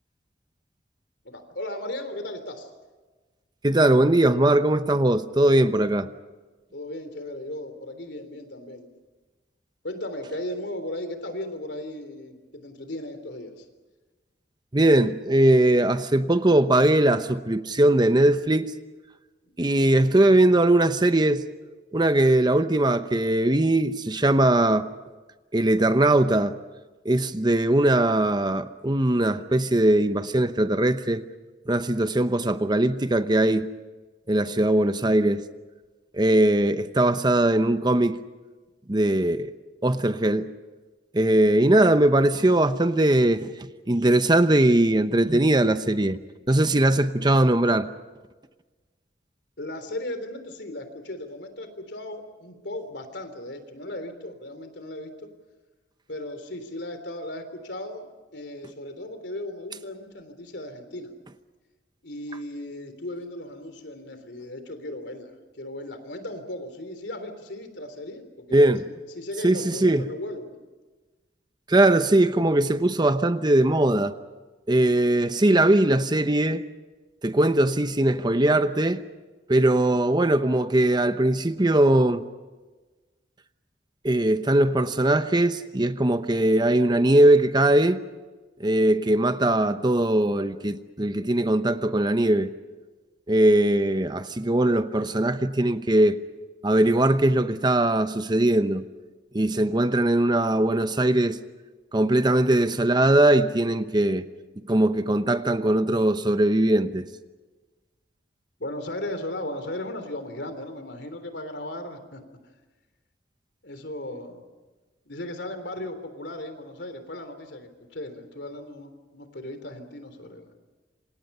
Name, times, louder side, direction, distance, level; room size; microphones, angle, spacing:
voice 1, 1.3-2.7 6.7-8.9 9.8-13.7 19.4-19.5 49.6-55.1 56.1-58.1 58.3-61.1 62.0-68.7 69.2-70.4 108.6-112.2 113.6-114.5 115.1-120.5, left 1 dB, 70° left, 3.6 m, -36 dB
voice 2, 3.6-6.1 14.7-18.7 19.6-21.4 21.9-24.9 25.5-26.6 27.0-31.2 31.7-33.7 34.3-35.4 36.1-38.2 38.9-39.5 39.8-40.5 41.1-46.2 46.5-47.9 68.5-68.8 69.4-70.1 71.7-74.2 74.7-76.6 77.2-79.0 79.5-82.2 84.0-88.0 88.6-92.5 93.3-96.2 96.6-98.8 99.3-101.4 101.9-104.3 104.7-107.1, right 1 dB, 25° right, 0.9 m, -20 dB
27.5 x 26.0 x 5.6 m
head